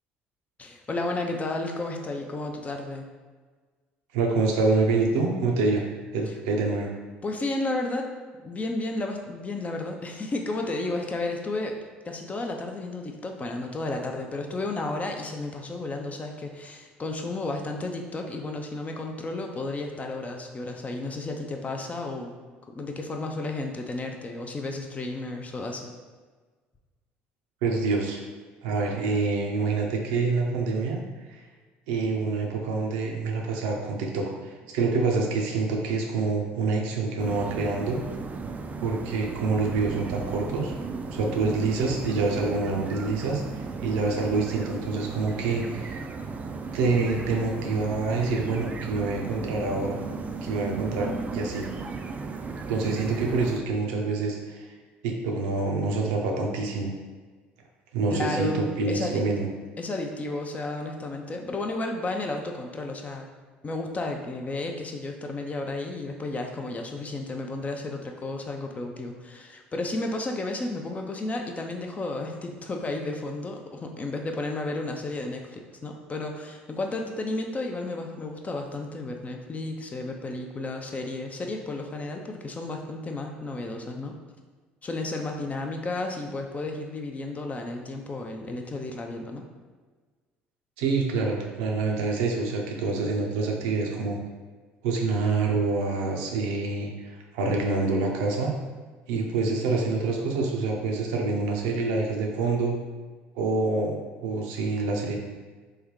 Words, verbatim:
Hola, buena, ¿qué tal? ¿Cómo está ahí? ¿Cómo va tu tarde? Hola, ¿cómo estás? Muy bien. ¿Y tú? ¿Cómo te ha ido? ¿Qué, qué hay de nuevo? Pues bien, la verdad. Bien, bien, la, bast- bien, la verdad. ¿Cómo te digo? Es que, a ver, estuve casi toda la tarde viendo TikTok. Bueno, no toda la tarde, pero estuve una hora y se me pasó volando. Sabes que consumo bastante TikTok y bueno, si no me controlo, podría estar horas y horas ahí. No sé si a ti te pasa o co- de qué forma sueles entretenerte o si ves streamers o así. Pues Dios, a ver, eh, imagínate que en la pandemia eh, hubo una época donde me la pasaba con TikTok. Es que lo que pasa es que siento que es como una adicción que uno va creando porque como los videos son tan cortos, o sea, tú deslizas y ya ves algo nuevo, deslizas y ya ves algo distinto. Entonces como que te, te motiva a decir, bueno, ¿qué me voy a encontrar ahora? ¿Qué me voy a encontrar? Y así. Entonces siento que por eso es que muchas veces TikTok no nos atrapa tantísimo. No sé si tú Claro, es piensas lo adic- mismo. es adictivo, o sea, honestamente. Pero bueno, igual va en el autocontrol, o sea, me gusta que ver, qué sé yo, estar media hora ahí y después ya es como ya suficiente, me pondré a hacer otra cosa, algo productivo. Pero sí me pasa que a veces me pongo a cocinar y también dejo TikTok ahí de fondo, en vez de ponerme a ver una serie de Netflix, ¿no? Pero en cuanto a entretenimiento, igual me, ba- me gusta bastante ver Netflix, eh, ver películas, series, series por lo general porque son bastante más novedosas, ¿no? Suelen ser más dinámicas y pues puedes ir dividiéndola en el tiempo, el, el hecho de irla viendo, ¿no? Sí, claro, la, la ventaja es eso, o sea, que tú vas haciendo otras actividades como cocinar o vas eh, arreglando la casa y puedes estar haciendo otras cosas, o sea, puedes estar viendo una serie, la dejas de fondo o, o si la serie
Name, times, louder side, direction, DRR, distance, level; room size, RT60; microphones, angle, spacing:
voice 1, 0.6-3.1 7.2-8.1 8.4-11.8 12.0-22.4 22.7-25.9 58.1-59.2 59.8-63.3 63.6-84.2 84.8-89.4, left 2 dB, 30° left, 3 dB, 0.5 m, -32 dB
voice 2, 4.1-5.8 6.1-6.9 27.6-28.2 28.6-31.0 31.3-31.4 31.9-38.0 38.8-40.7 41.1-46.0 46.7-50.0 50.4-51.7 52.7-54.7 55.0-56.9 57.9-59.5 90.8-94.2 94.8-98.5 99.1-102.8 103.4-105.2, right 3 dB, 75° right, 0 dB, 0.6 m, -26 dB
sound 1, 37.2-53.6, right 4 dB, 30° right, 0.3 m, -35 dB
3.3 x 2.2 x 3.6 m, 1.4 s
hypercardioid pair, 65°, 5 cm